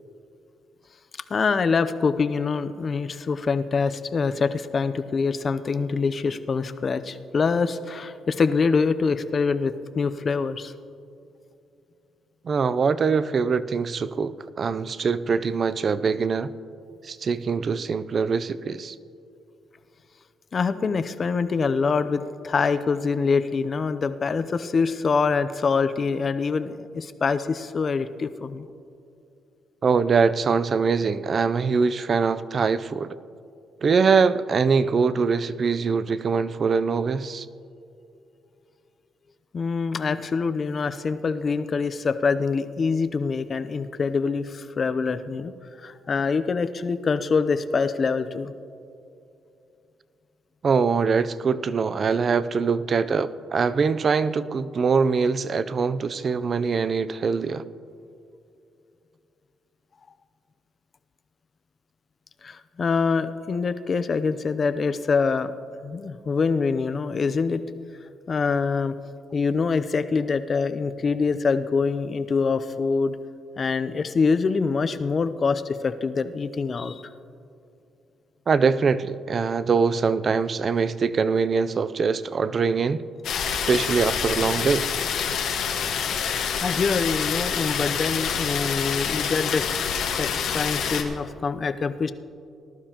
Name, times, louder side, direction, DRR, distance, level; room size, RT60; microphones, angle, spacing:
voice 1, 1.3-10.7 20.5-28.7 39.5-45.5 45.8-48.5 62.4-65.5 65.8-67.6 68.3-68.9 69.3-73.2 73.6-77.1 83.3-83.5 86.6-89.7 90.2-92.1, left 5 dB, 40° left, 11 dB, 0.6 m, -25 dB
voice 2, 12.4-16.5 17.0-18.9 29.8-33.1 33.8-37.5 50.6-57.6 78.5-83.0 83.5-84.9, right 5 dB, 45° right, 15 dB, 0.4 m, -23 dB
sound 1, 83.2-91.0, left 7 dB, 80° left, 1.2 m, -27 dB
19.5 x 12.0 x 2.9 m, 2.6 s
cardioid pair, 90°, 0 cm